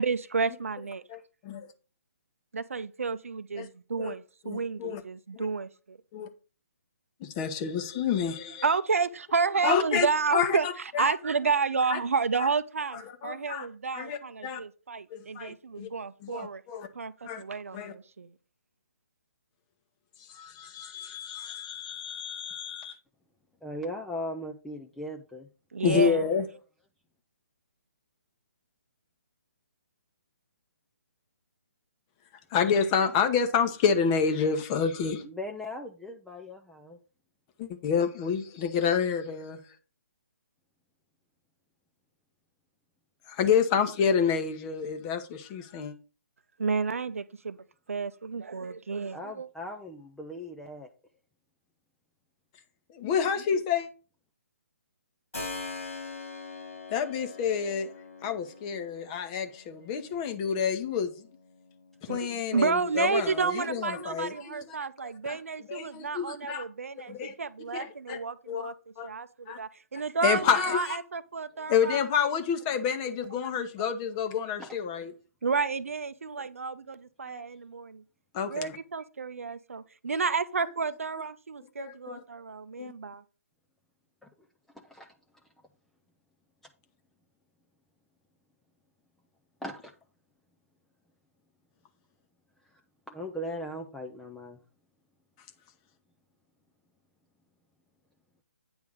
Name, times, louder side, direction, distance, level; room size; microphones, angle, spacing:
voice 1, 0.0-1.0 2.5-6.0 8.6-16.6 16.9-18.3 25.7-26.2 46.6-47.6 47.9-49.5 62.1-68.7 69.0-72.0 73.8-73.9 74.5-74.6 75.4-78.0 78.4-83.2, right 5 dB, 65° right, 0.6 m, -31 dB
voice 2, 1.1-1.7 3.6-3.7 4.0-4.1 4.4-5.0 6.1-6.3 7.2-8.6 9.6-10.1 10.3-11.2 11.9-12.0 12.4-12.5 13.2-13.7 13.9-14.6 15.1-15.9 16.2-16.9 17.2-17.4 17.7-17.9 20.3-22.9 25.8-26.4 32.5-35.2 37.6-39.6 43.3-45.9 52.9-53.9 56.9-57.9 58.2-61.1 62.1-64.8 65.2-65.4 65.7-66.6 67.1-67.3 67.7-68.2 68.5-69.1 69.5-69.6 70.2-71.0 71.7-75.1 76.3-76.4 77.3-77.4 78.3-78.8 80.1-80.3 81.8-82.2 82.8-82.9, left 7 dB, 25° left, 1.0 m, -29 dB
voice 3, 23.6-25.5 35.2-37.0 49.1-50.9 74.6-74.8 84.2-84.3 84.8-85.1 89.6-89.9 93.1-94.6, equal, 5° left, 0.5 m, -38 dB
Keyboard (musical), 55.3-63.9, left 3 dB, 70° left, 2.6 m, -44 dB
8.9 x 3.5 x 6.3 m
figure-of-eight pair, 135°, 8 cm